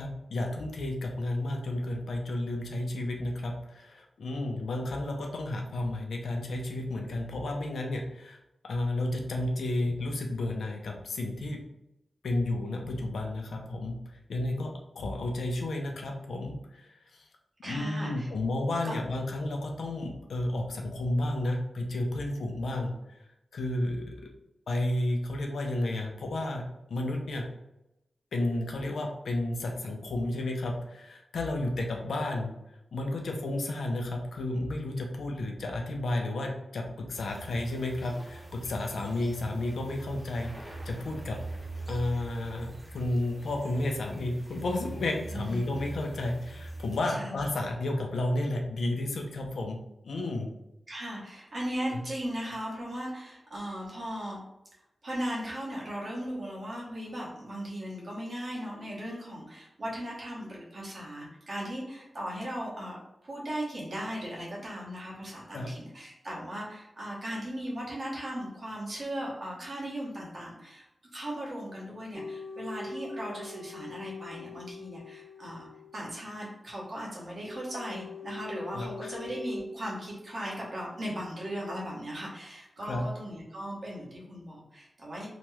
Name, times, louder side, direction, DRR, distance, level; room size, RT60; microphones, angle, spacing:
voice 1, 0.0-11.6 12.2-14.0 14.3-17.2 17.6-23.2 23.5-24.3 24.7-26.6 26.9-27.5 28.3-32.5 32.9-41.4 41.9-49.8 50.0-50.5 51.9-52.0 65.5-65.7 78.7-79.1 82.8-83.0, left 1 dB, 90° left, 2 dB, 0.5 m, -32 dB
voice 2, 17.6-18.3 18.8-19.0 45.3-45.8 47.1-47.3 50.9-54.4 55.0-70.9 71.1-75.7 75.9-85.3, equal, 45° right, -4 dB, 0.9 m, -37 dB
sound 1, 37.1-47.0, right 2 dB, 10° right, 0.5 m, -43 dB
sound 2, 72.1-76.1 77.4-79.6, left 4 dB, 40° left, 0.6 m, -43 dB
2.8 x 2.2 x 3.1 m, 0.88 s
wide cardioid pair, 160°, 0 cm